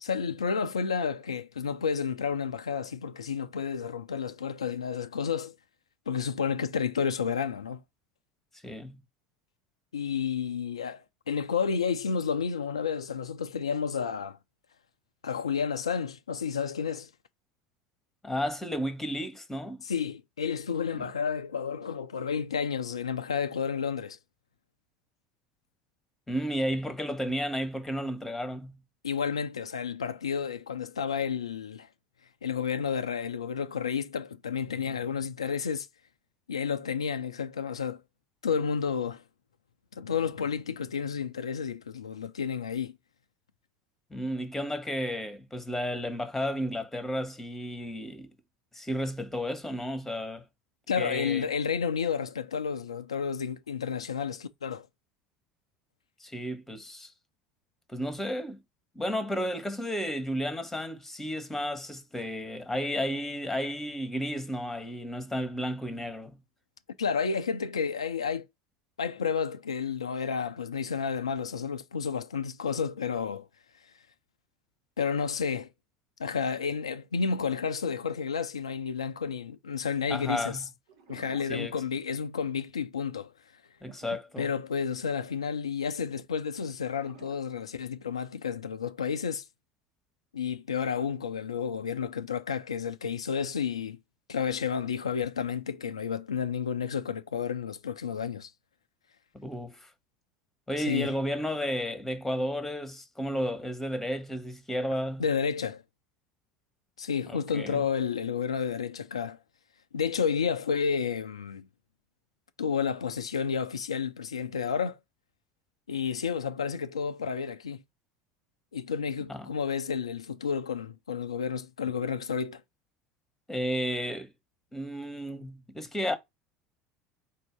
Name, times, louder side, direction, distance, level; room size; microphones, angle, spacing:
voice 1, 0.0-5.6 6.1-7.8 9.9-14.4 15.2-17.1 19.8-24.2 29.0-31.9 32.4-35.9 36.5-38.0 38.4-39.2 40.0-42.9 50.9-54.9 67.0-68.4 69.0-73.5 75.0-75.7 76.2-80.6 81.1-83.3 84.4-89.4 90.3-94.0 94.3-98.5 100.8-101.1 105.2-105.8 107.0-109.4 109.9-111.7 112.6-115.0 115.9-117.8 118.7-122.6, left 6 dB, 85° left, 0.4 m, -31 dB
voice 2, 8.6-9.0 18.2-19.8 21.0-21.1 26.3-28.8 44.1-48.3 48.7-50.5 51.0-51.5 56.2-57.1 57.9-58.6 58.9-66.4 80.1-80.6 81.5-81.8 83.8-84.5 99.3-99.9 100.7-105.2 107.3-107.9 119.3-119.5 123.5-124.3 124.7-126.2, equal, 10° left, 1.1 m, -33 dB
sound 1, 80.9-82.3 82.6-82.7 83.9-85.2 86.9-87.4, right 7 dB, 70° right, 1.1 m, -51 dB
4.3 x 2.7 x 4.5 m
hypercardioid pair, 75°, 3 cm